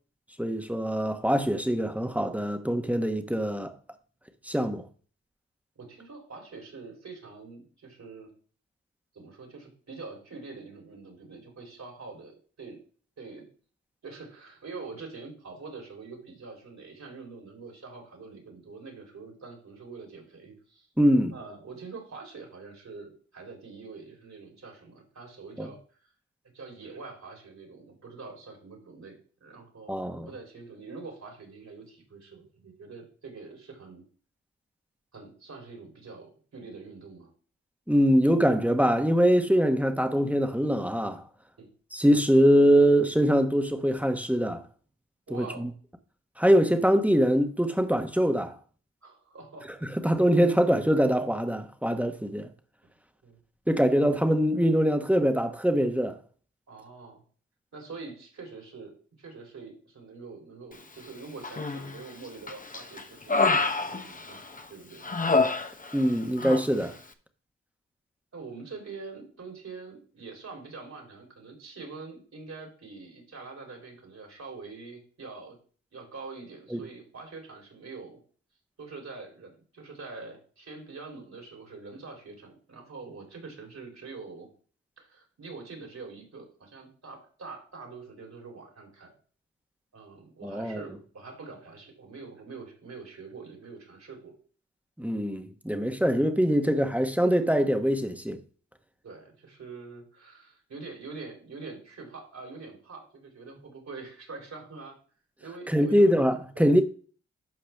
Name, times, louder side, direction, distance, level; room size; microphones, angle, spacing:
voice 1, 0.4-3.7 4.4-4.9 21.0-21.3 25.6-25.7 29.9-30.3 37.9-41.2 41.9-44.6 45.3-45.7 46.4-48.6 49.8-52.5 53.7-56.2 65.9-66.9 76.7-76.9 90.4-90.8 95.0-98.4 105.7-106.8, equal, 5° right, 1.2 m, -23 dB
voice 2, 5.8-8.3 9.1-12.8 13.2-13.5 14.0-20.9 21.3-25.8 26.5-34.0 35.1-37.3 41.6-41.7 45.3-45.7 49.0-49.7 53.2-53.4 56.7-57.2 57.7-64.4 64.7-65.0 68.3-75.6 75.9-78.2 78.8-84.5 85.0-89.1 89.9-94.3 99.0-105.0 105.4-106.3 106.6-106.8, right 4 dB, 60° right, 3.5 m, -44 dB
Human voice, 61.4-62.0 62.5-64.6 65.0-66.1 66.4-66.7, left 3 dB, 25° left, 1.0 m, -27 dB
12.0 x 4.8 x 3.5 m
supercardioid pair, 40°, 30 cm